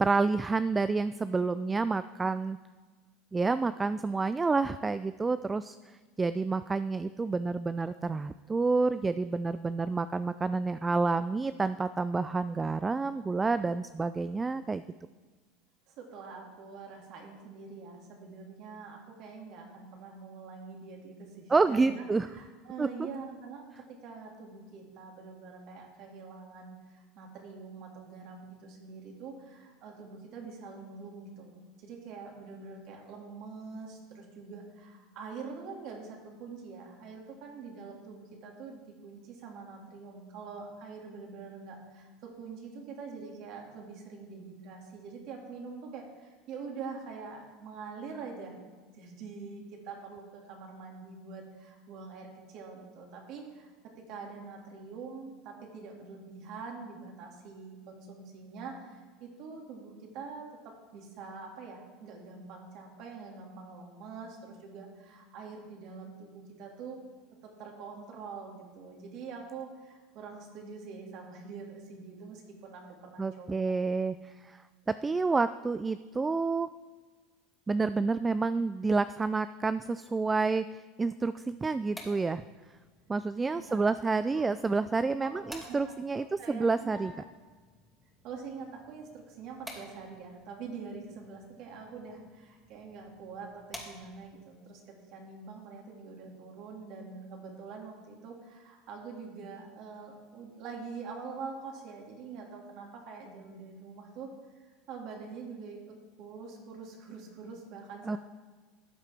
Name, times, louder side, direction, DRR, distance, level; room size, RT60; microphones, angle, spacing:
voice 1, 0.0-2.6 3.3-14.8 21.5-22.3 22.8-22.9 73.2-76.7 77.7-82.4 83.1-87.1 108.0-108.2, right 4 dB, 20° right, 13 dB, 0.3 m, -29 dB
voice 2, 15.9-48.6 48.9-67.0 67.4-73.8 83.5-84.0 84.2-84.5 85.2-87.3 88.2-104.3 104.9-108.2, right 5 dB, 60° right, 1 dB, 2.4 m, -45 dB
sound 1, 81.6-94.5, equal, ahead, 2.3 m, -52 dB
13.0 x 8.2 x 3.5 m, 1.4 s
hypercardioid pair, 95°, 0 cm